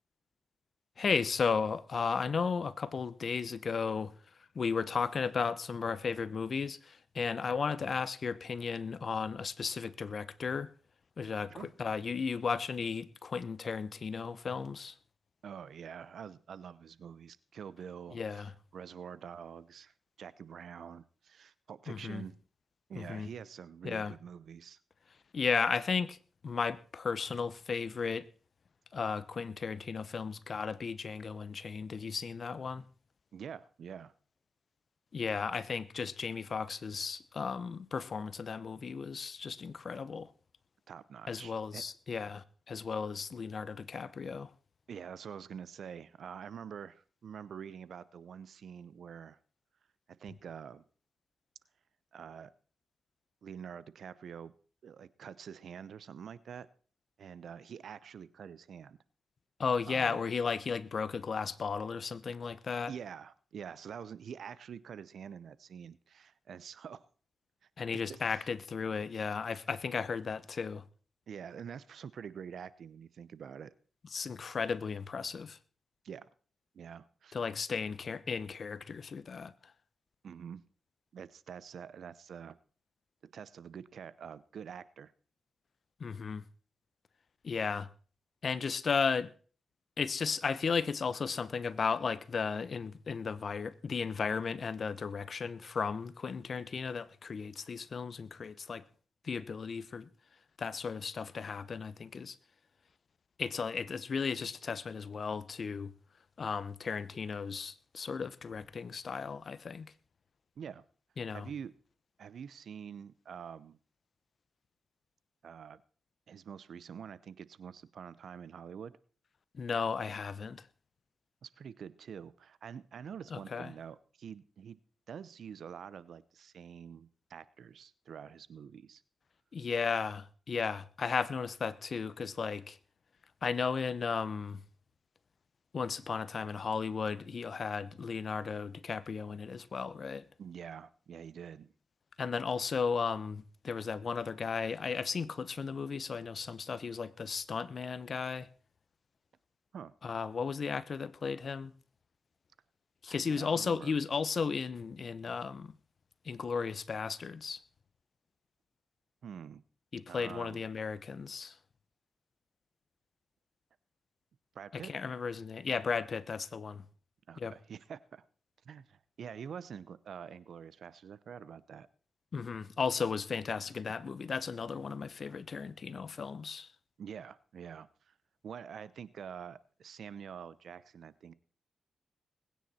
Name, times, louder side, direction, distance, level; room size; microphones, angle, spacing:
voice 1, 1.0-4.1 4.5-10.7 11.2-14.9 18.1-18.5 21.9-22.2 23.0-23.3 23.8-24.1 25.3-26.2 26.4-28.3 28.9-32.8 35.1-40.3 41.3-44.5 59.6-62.9 67.8-70.8 74.1-75.6 77.3-79.5 86.0-86.4 87.4-87.9 88.4-89.3 90.0-98.8 99.2-100.1 100.6-102.4 103.4-105.9 106.4-109.9 111.2-111.5 119.5-120.7 123.3-123.7 129.5-132.8 133.4-134.6 135.7-140.2 142.2-148.5 150.0-151.7 153.0-155.7 156.2-157.6 159.9-161.6 164.7-166.8 167.4-167.5 172.3-176.7, left 5 dB, 60° left, 0.9 m, -35 dB
voice 2, 15.4-18.4 18.7-22.3 22.9-24.8 33.3-34.1 40.9-41.8 44.9-49.4 50.1-50.8 52.1-52.5 53.4-54.5 54.8-56.7 57.2-59.0 59.9-60.2 62.9-67.0 68.1-68.5 71.3-73.7 76.0-76.3 76.7-77.3 80.2-80.6 81.1-82.6 83.3-85.1 110.6-110.8 111.3-111.7 112.2-113.8 115.4-115.8 116.3-118.9 121.4-124.8 125.1-129.0 140.4-141.7 149.7-149.9 153.1-154.0 159.2-159.6 160.1-160.6 164.5-164.9 167.3-168.2 168.6-171.9 177.0-178.1 178.4-181.3, right 7 dB, 75° right, 0.7 m, -46 dB
21.0 x 9.4 x 4.3 m
cardioid pair, 55°, 0 cm